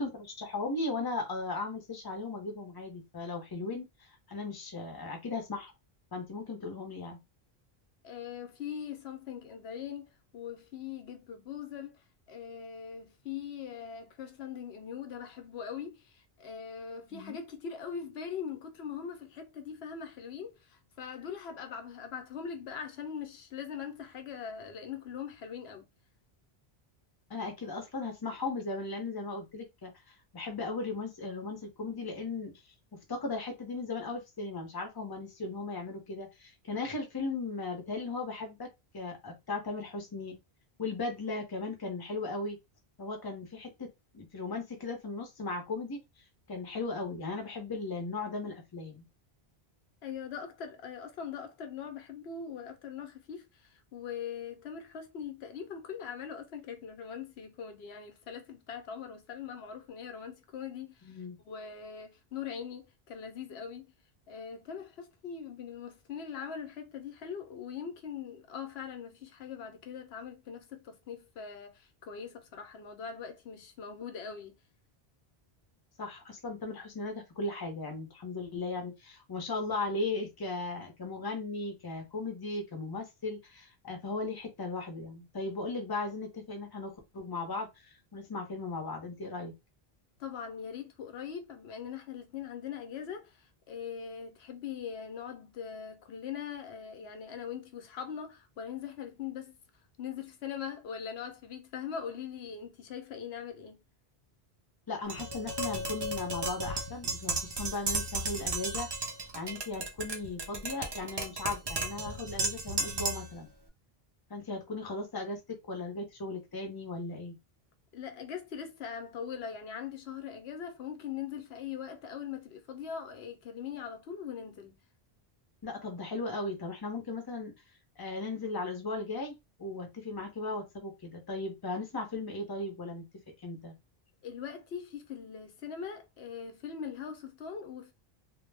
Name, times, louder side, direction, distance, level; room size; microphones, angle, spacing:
voice 1, 0.0-3.9 4.3-5.7 6.1-7.2 17.1-17.4 27.3-29.9 30.3-32.5 32.9-38.7 38.9-40.4 40.8-42.6 43.0-43.9 44.1-46.0 46.5-49.0 61.0-61.4 76.0-89.5 104.9-108.9 109.3-113.5 114.3-117.4 125.6-127.5 128.0-133.0 133.4-133.7, left 3 dB, 25° left, 0.7 m, -37 dB
voice 2, 8.0-25.9 50.0-63.9 64.3-74.6 90.2-99.6 100.0-103.8 117.9-124.8 134.2-137.9, left 7 dB, 85° left, 0.9 m, -41 dB
Tap, 105.1-113.4, right 2 dB, 45° right, 0.3 m, -35 dB
2.2 x 2.1 x 3.2 m
omnidirectional pair, 1.1 m